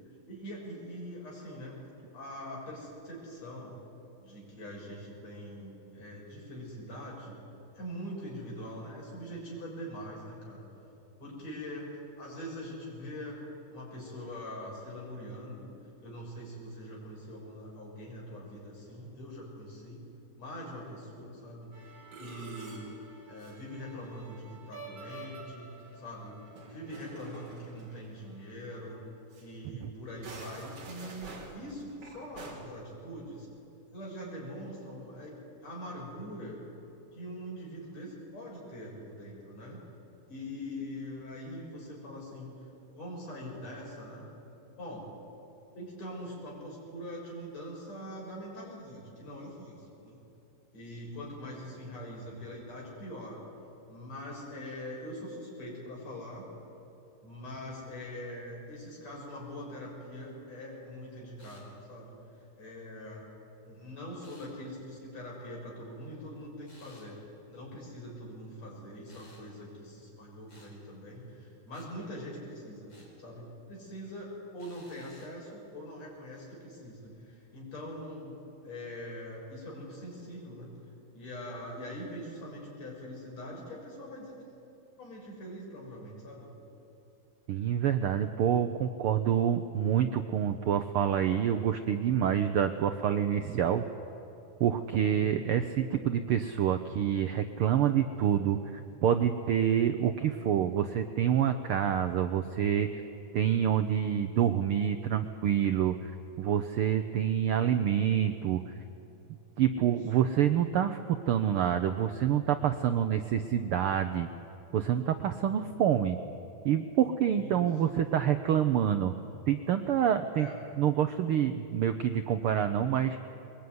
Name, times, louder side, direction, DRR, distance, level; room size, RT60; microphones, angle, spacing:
voice 1, 0.0-1.8 2.1-3.8 4.2-7.4 7.7-10.6 11.2-11.9 12.2-13.4 13.7-15.7 16.0-20.0 20.4-21.9 22.2-25.7 26.0-29.0 29.4-33.5 33.9-35.4 35.6-36.6 37.1-39.8 40.3-42.6 42.9-44.3 44.7-45.1 45.8-50.2 50.7-53.4 53.9-56.5 57.2-62.2 62.6-63.3 63.6-67.2 67.5-72.9 73.2-78.4 78.6-80.7 81.1-84.3 85.0-86.5 95.0-95.4 109.6-110.0 117.3-117.6 120.4-120.6, equal, 60° left, -3 dB, 7.8 m, -43 dB
Musical instrument, 21.7-28.6 28.9-29.0 29.3-29.5 30.1-32.6, right 3 dB, 50° right, 4.7 m, -48 dB
sound 1, 61.4-61.7 64.2-64.5 66.7-67.1 69.1-69.5 70.5-70.8 71.7-71.9 72.9-73.1 74.6-75.3, left 1 dB, 35° left, 4.9 m, -58 dB
voice 2, 87.5-93.8 94.6-103.0 103.3-106.1 106.4-108.7 109.6-114.3 114.7-116.2 116.6-119.1 119.5-120.5 120.8-123.2, right 9 dB, 85° right, 8 dB, 1.2 m, -27 dB
22.5 x 21.5 x 9.6 m, 2.8 s
omnidirectional pair, 3.5 m